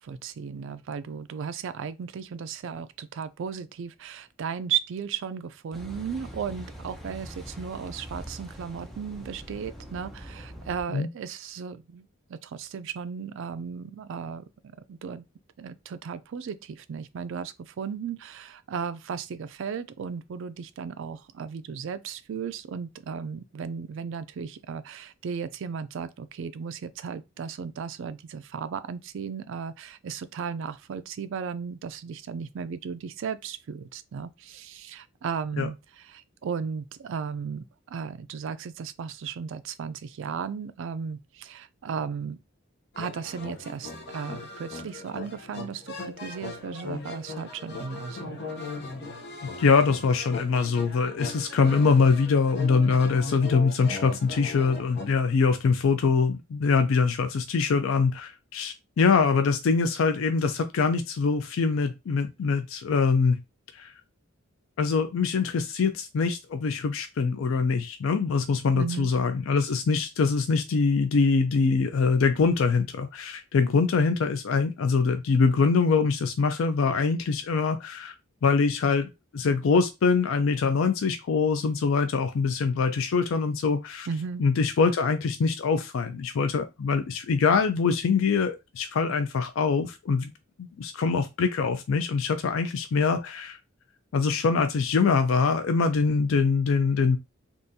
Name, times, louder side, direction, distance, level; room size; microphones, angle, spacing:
voice 1, 0.0-14.4 14.9-15.2 15.6-42.4 43.0-45.9 46.2-48.4 68.7-69.1 84.1-84.4, right 6 dB, 65° right, 0.3 m, -35 dB
Car passing by / Idling / Accelerating revving vroom, 5.7-10.8, equal, ahead, 0.6 m, -43 dB
sound 1, 42.9-55.1, left 3 dB, 55° left, 0.7 m, -39 dB
voice 2, 49.6-63.4 63.7-63.9 64.8-78.1 78.4-84.1 84.4-90.3 90.8-93.6 94.1-97.2, left 5 dB, 70° left, 0.4 m, -24 dB
3.6 x 2.5 x 2.6 m
head